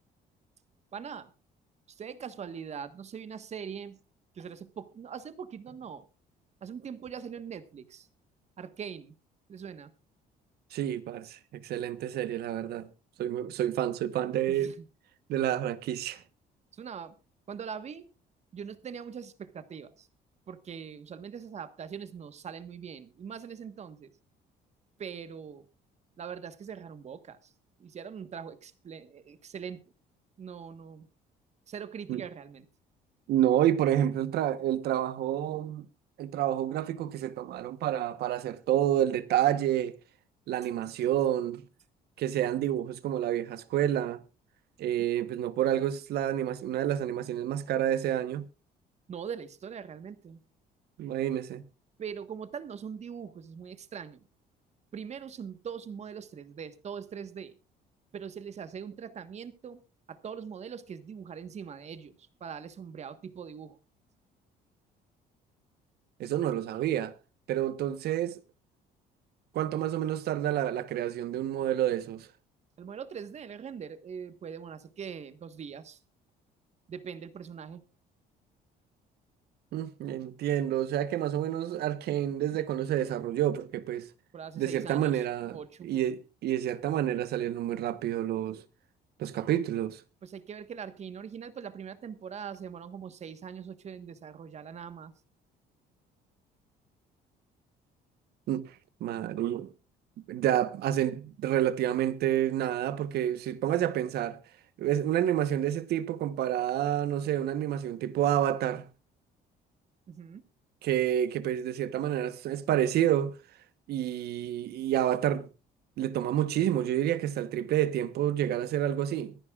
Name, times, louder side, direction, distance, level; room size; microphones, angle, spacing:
voice 1, 0.9-1.3 1.9-4.0 4.3-6.1 6.6-8.1 8.6-9.1 9.5-9.9 14.5-14.9 16.7-17.2 17.5-18.1 18.5-20.1 20.5-24.1 25.0-25.6 26.2-27.5 27.8-29.8 30.4-31.1 31.7-32.7 49.1-50.4 52.0-54.2 54.9-57.6 58.1-59.8 60.1-63.8 72.8-76.0 76.9-77.8 84.3-85.2 85.5-85.9 90.2-95.1 110.1-110.4, right 7 dB, 40° right, 1.4 m, -42 dB
voice 2, 10.7-12.9 13.2-14.7 15.3-16.2 32.1-32.2 33.3-35.9 36.2-39.9 40.5-41.6 42.2-44.2 44.8-48.4 51.0-51.6 66.2-67.1 67.5-68.4 69.5-72.3 79.7-84.1 84.6-88.6 89.2-90.0 98.5-98.7 99.0-99.7 100.3-104.4 104.8-108.8 110.8-113.3 113.9-115.5 116.0-119.4, right 11 dB, 70° right, 1.1 m, -29 dB
23.5 x 11.0 x 2.4 m
cardioid pair, 110°, 17 cm